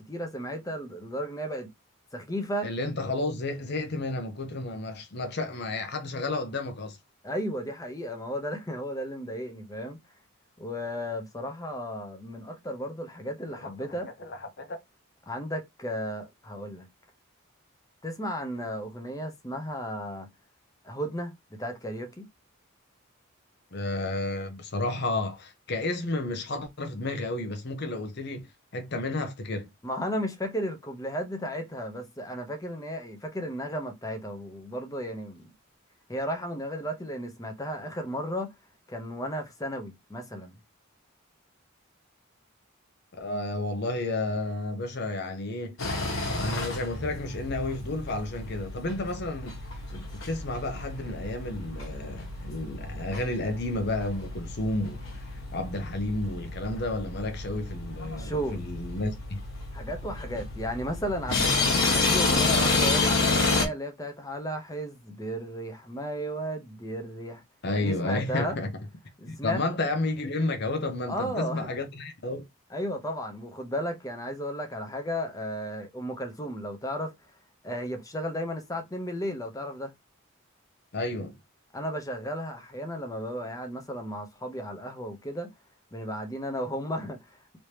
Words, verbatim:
كتيره سمعتها لدرجه ان هي بقت سخيفه. اللي انت خلاص زه- زهقت منها من كتر ما ما تش- ما, تش- ما يعني حد شغالها قدامك اصلا. ايوه دي حقيقه، ما هو ده هو ده اللي مضايقني فاهم. وبصراحه من اكتر برضو الحاجات اللي حبيتها، عندك هقول لك، تسمع عن اغنيه اسمها هدنه بتاعت كاريوكي؟ أه بصراحة كاسم مش حاضر في دماغي قوي، بس ممكن لو قلت لي حتة منها افتكرها. ما انا مش فاكر الكوبليهات بتاعتها، بس انا فاكر ان هي فاكر النغمه بتاعتها، وبرضه يعني هي رايحه من دماغي دلوقتي لان سمعتها اخر مره كان وانا في ثانوي مثلا. أه والله يا باشا، يعني ايه، انا زي ما قلت لك مش ان قوي في دول، فعلشان كده. طب انت مثلا بتسمع بقى حد من ايام ال- الاغاني القديمه بقى، ام كلثوم وعبد الحليم والكلام ده، ولا مالكش قوي في ال- في شوف، الناس دي؟ حاجات وحاجات، يعني مثلا عبد الحليم في اغنيه واحده أقول عليها، الاغنيه اللي هي بتاعت على حزب الريح ما يودي الريح، دي ايوه سمعتها. ايوه. طب ما سمعت. انت يا عم يجي منك اهو، طب ما انت بتسمع اه حاجات رايقة اهو. ايوه طبعا، وخد بالك يعني عايز اقول لك على حاجه، آه، ام كلثوم لو تعرف، آه، هي بتشتغل دايما الساعه اتنين بالليل لو تعرف ده. ايوه انا بشغلها احيانا لما ببقى قاعد مثلا مع اصحابي على القهوه وكده، بنبقى قاعدين انا وهم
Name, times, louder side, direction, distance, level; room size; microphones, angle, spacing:
voice 1, 0.0-1.7 2.1-2.7 7.2-10.0 10.6-14.1 15.3-16.9 18.0-20.3 20.8-21.3 21.6-22.3 29.8-35.5 36.1-38.5 38.9-40.5 58.2-58.6 59.7-67.4 67.8-68.6 69.2-69.6 71.0-71.7 72.7-77.1 77.6-79.9 81.7-85.5 85.9-87.6, equal, 15° left, 0.7 m, -34 dB
voice 2, 2.6-7.0 13.5-13.7 14.2-14.8 23.7-29.7 43.1-45.8 46.2-49.6 49.9-55.2 55.5-59.4 67.6-68.7 69.3-72.4 80.9-81.4, left 2 dB, 50° left, 0.7 m, -31 dB
sound 1, 45.8-63.7, left 3 dB, 70° left, 1.2 m, -30 dB
3.2 x 2.8 x 3.2 m
head